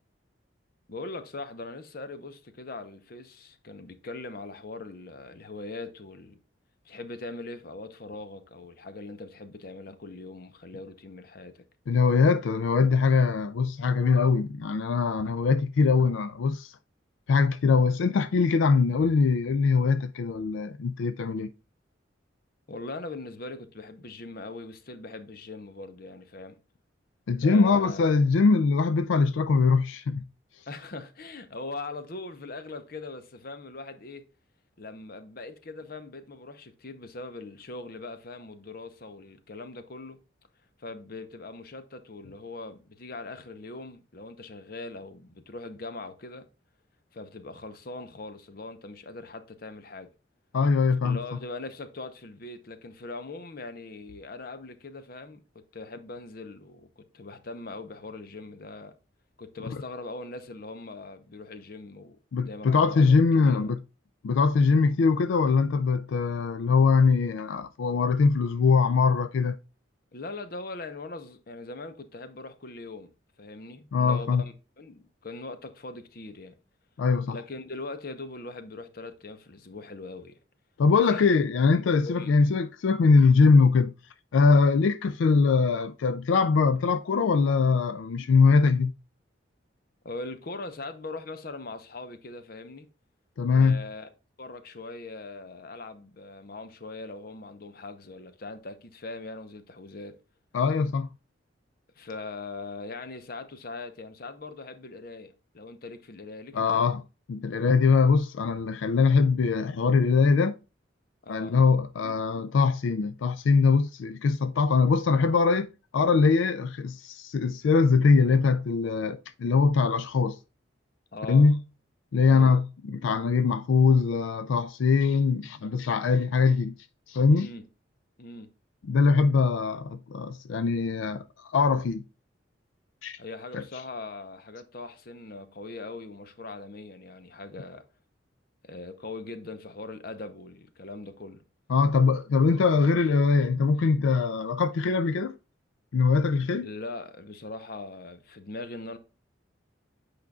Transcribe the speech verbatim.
بقول لك صح، ده انا لسه قاري بوست كده على الفيس كان بيتكلم على حوار ال- الهوايات وال بتحب تعمل ايه في اوقات فراغك، او الحاجة اللي انت بتحب تعملها كل يوم خليها روتين من حياتك. الهوايات الهوايات دي حاجة، بص، حاجة جميلة أوي. يعني أنا أنا هواياتي كتير أوي. أنا بص، في حاجات كتير أوي. بس أنت احكي لي كده، عن قول لي قول لي هواياتك كده، ولا أنت إيه بتعمل إيه؟ والله انا بالنسبة لي كنت بحب الجيم قوي، وستيل بحب الجيم برضه، يعني فاهم. الجيم، أه بس آه... الجيم الواحد بيدفع الاشتراك وما بيروحش. هو على طول في الاغلب كده، بس فاهم الواحد ايه لما بقيت كده، فاهم بقيت ما بروحش كتير بسبب الشغل بقى، فاهم، والدراسة والكلام ده كله. فبتبقى مشتت، واللي هو بتيجي على اخر اليوم لو انت شغال او بتروح الجامعة او كده، فبتبقى خلصان خالص، اللي هو انت مش قادر حتى تعمل حاجة. أيوه أيوه، اللي فاهم هو صح. بتبقى نفسك تقعد في البيت، لكن في العموم يعني انا قبل كده فاهم كنت بحب انزل، وكنت بهتم قوي بحوار الجيم ده. كنت بستغرب اول الناس اللي هم بيروحوا الجيم بت- ودايما بتقعد في عندهم عضلات الجيم كتير. بت... بتقعد في الجيم كتير وكده، ولا أنت بت... اللي هو يعني هو مرتين في الأسبوع، مرة كده؟ لا لا، ده هو لان وانا ز- يعني زمان كنت احب اروح كل يوم، فاهمني، اللي أه هو بقى فاهم. م- كان وقتك فاضي كتير يعني. أيوه صح. لكن دلوقتي يا دوب الواحد بيروح تلات ايام في الاسبوع، حلو قوي يعني. طب اقول لك ايه، يعني انت سيبك، قول. يعني سيبك سيبك من الجيم وكده. آه ليك في ال... بت- بتلعب بتلعب كوره، ولا مش من هواياتك دي؟ الكورة ساعات بروح مثلا مع اصحابي كده، فاهمني. تمام. آه، اتفرج شوية، العب معاهم شوية لو هم عندهم حجز ولا بتاع، انت اكيد فاهم يعني، نزلت حجوزات. ايوه صح. ف يعني ساعات وساعات، يعني ساعات برضه احب القراية، لو انت ليك في القراية، ليك في القراية. اه انت القرايه دي بقى، بص، انا اللي خلاني احب حوار القرايه ده، اللي اه. هو آه طه حسين ده طه حسين ده بص، القصه بتاعته، انا بص، انا بحب اقرا ايه اقرا اللي هي خ- الس- السيره الذاتيه، اللي هي بتاعت ال- اللي هو بتاع الاشخاص. اه. فاهمني؟ اللي هي ايوه. انا بتاع نجيب محفوظ، آه، طه حسين، عباس العقاد، الحاجات دي. فاهمني؟ امم. امم. ده اللي بحب أ- أ- يعني أقرأ فيه. هي حاجة بصراحة، حاجات طه حسين قوية قوي ومشهورة عالميا، يعني حاجة آه، قوي جدا في حوار الأدب والكلام ده كله. اه طب طب انت غير القراية، انت ممكن انت ركبت خيل قبل كده؟ من هواياتك الخيل؟ لا بصراحة، في دماغي ان انا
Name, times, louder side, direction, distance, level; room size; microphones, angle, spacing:
voice 1, 0.9-6.4 6.8-11.6 22.7-26.6 27.3-28.1 30.7-34.3 34.8-40.2 40.8-46.5 47.1-50.1 51.0-55.4 55.7-58.9 59.4-62.2 62.4-63.7 70.1-73.1 73.4-76.5 77.3-80.4 81.0-81.2 82.0-82.4 90.0-92.9 93.5-94.1 94.4-100.2 102.0-106.9 111.2-111.6 121.1-121.5 122.3-122.6 127.3-127.6 128.2-128.5 133.2-137.8 138.6-141.4 146.6-149.0, left 3 dB, 50° left, 0.8 m, -41 dB
voice 2, 11.9-16.8 17.3-21.5 27.3-30.2 50.5-51.2 62.3-63.8 64.2-69.6 73.9-74.4 77.0-77.4 80.8-83.9 84.3-88.9 93.4-93.8 100.5-101.1 106.5-107.0 107.3-110.6 111.3-120.4 121.3-121.6 122.1-126.7 127.1-127.5 128.9-132.0 133.0-133.2 133.5-133.6 141.7-145.3 145.9-146.7, left 4 dB, 85° left, 0.4 m, -22 dB
8.3 x 5.1 x 2.3 m
head